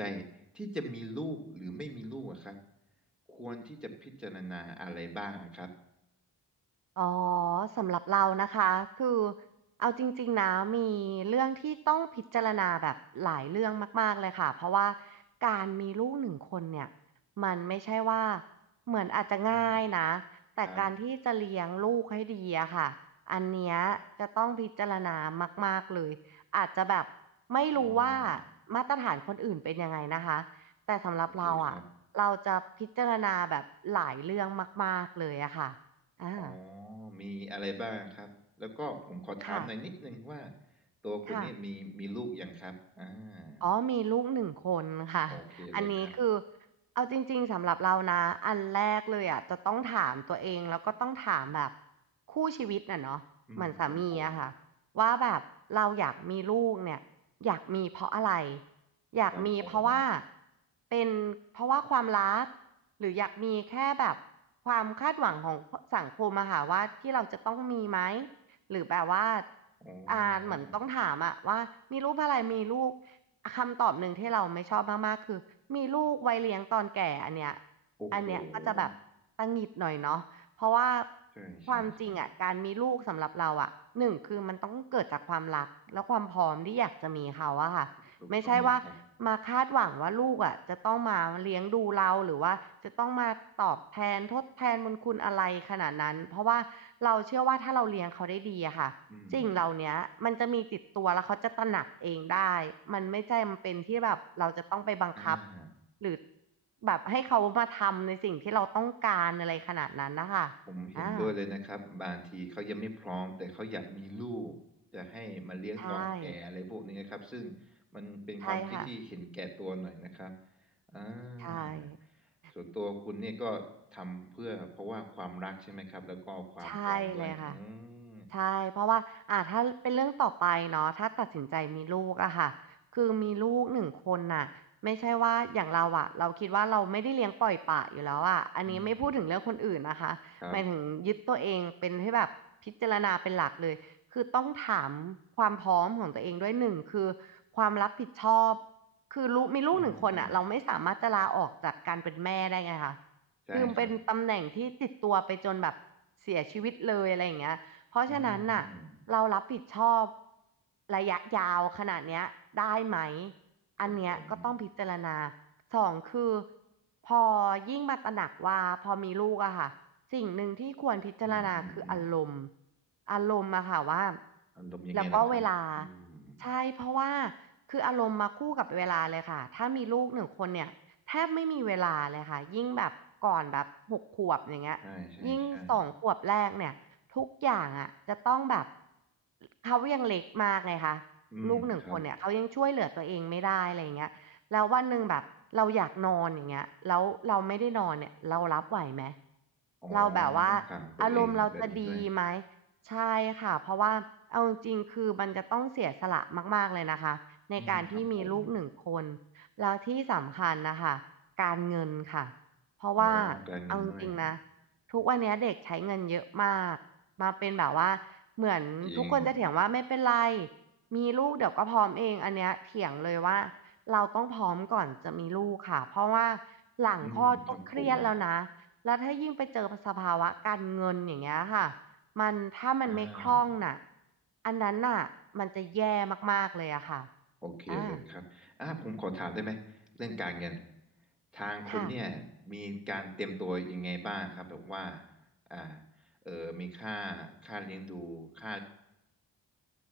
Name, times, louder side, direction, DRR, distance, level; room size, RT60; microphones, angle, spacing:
voice 1, 0.0-2.6 3.3-5.7 19.5-19.8 20.6-20.8 27.7-28.4 31.4-31.8 36.4-38.3 38.6-40.5 41.0-43.6 45.3-46.1 53.5-54.4 59.3-60.0 69.8-70.8 78.0-78.9 81.4-82.2 88.2-88.9 99.1-99.6 105.2-105.7 110.7-114.6 114.9-120.3 120.9-121.9 122.5-123.6 123.9-128.3 138.7-139.1 140.4-140.6 149.7-150.3 153.5-153.9 158.1-158.9 163.9-164.5 171.2-172.1 174.6-175.4 175.8-176.4 184.8-185.8 191.3-192.0 199.8-202.0 207.6-208.6 213.0-214.3 218.8-219.4 227.0-228.0 232.8-233.4 237.4-240.6 241.3-245.1 245.5-248.6, equal, ahead, 2 dB, 2.9 m, -41 dB
voice 2, 7.0-9.3 9.8-16.9 17.4-18.4 18.9-20.2 20.6-22.9 23.3-27.1 27.5-28.4 28.7-31.7 32.1-35.7 36.2-36.5 39.4-39.7 41.3-41.5 43.6-46.4 47.0-51.7 52.3-53.2 53.6-54.5 54.9-55.4 55.7-57.0 57.4-58.6 59.1-60.2 60.9-62.5 63.0-64.2 64.7-65.6 65.9-68.3 68.7-69.4 70.1-73.2 73.4-75.4 75.7-77.6 78.1-78.4 78.7-78.9 79.4-81.1 81.7-83.7 83.9-85.7 85.9-88.8 89.2-98.9 99.3-100.7 100.9-105.4 106.0-106.2 106.8-110.5 111.0-111.3 115.8-116.3 118.4-118.9 121.4-122.0 126.6-127.6 128.3-132.5 132.9-142.3 142.6-148.6 149.1-153.0 153.5-155.7 156.2-158.7 159.1-160.1 160.9-163.3 163.8-165.3 165.7-166.4 167.0-169.7 170.1-172.5 173.1-174.2 174.9-175.9 176.4-177.3 177.7-180.7 181.1-182.9 183.2-184.8 185.2-186.7 187.1-188.6 189.6-191.0 191.4-195.2 195.5-199.1 199.9-200.6 201.0-202.4 202.8-204.0 204.3-207.2 207.5-211.0 211.4-212.3 212.8-213.4 213.7-214.4 214.9-216.8 217.2-220.5 220.9-227.4 227.7-228.5 228.8-231.7 232.2-233.8 234.4-235.1 235.3-237.1 237.7-238.0 241.7-241.9, right 9 dB, 45° right, 16 dB, 0.5 m, -30 dB
14.0 x 8.5 x 5.8 m, 0.83 s
cardioid pair, 40°, 46 cm